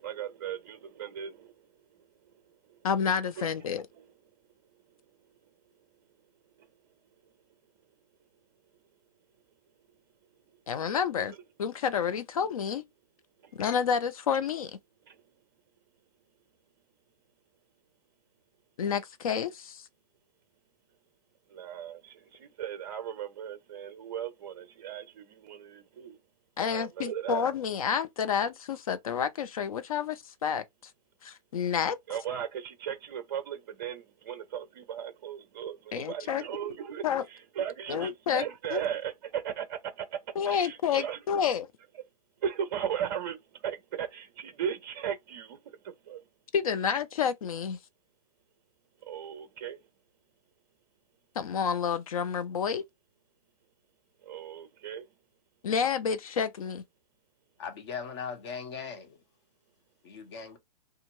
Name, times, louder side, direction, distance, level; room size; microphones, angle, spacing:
voice 1, 0.0-1.5 3.4-3.5 4.0-4.1 11.2-11.3 15.1-15.2 21.5-26.1 26.7-27.4 32.1-40.2 40.4-41.2 42.4-43.4 43.6-45.6 45.8-46.2 49.1-49.8 54.2-55.1, right 9 dB, 35° right, 0.5 m, -37 dB
voice 2, 2.8-3.9 10.7-11.3 11.6-12.8 13.5-14.7 18.8-19.9 26.6-30.9 31.2-32.0 35.9-36.4 37.0-37.2 37.9-38.4 38.7-38.8 40.4-41.7 46.5-47.8 51.3-52.8 55.6-56.8, left 7 dB, 55° left, 0.6 m, -29 dB
voice 3, 57.6-59.2 60.0-60.6, left 6 dB, 40° left, 1.0 m, -39 dB
2.6 x 2.3 x 2.9 m
figure-of-eight pair, 125°, 21 cm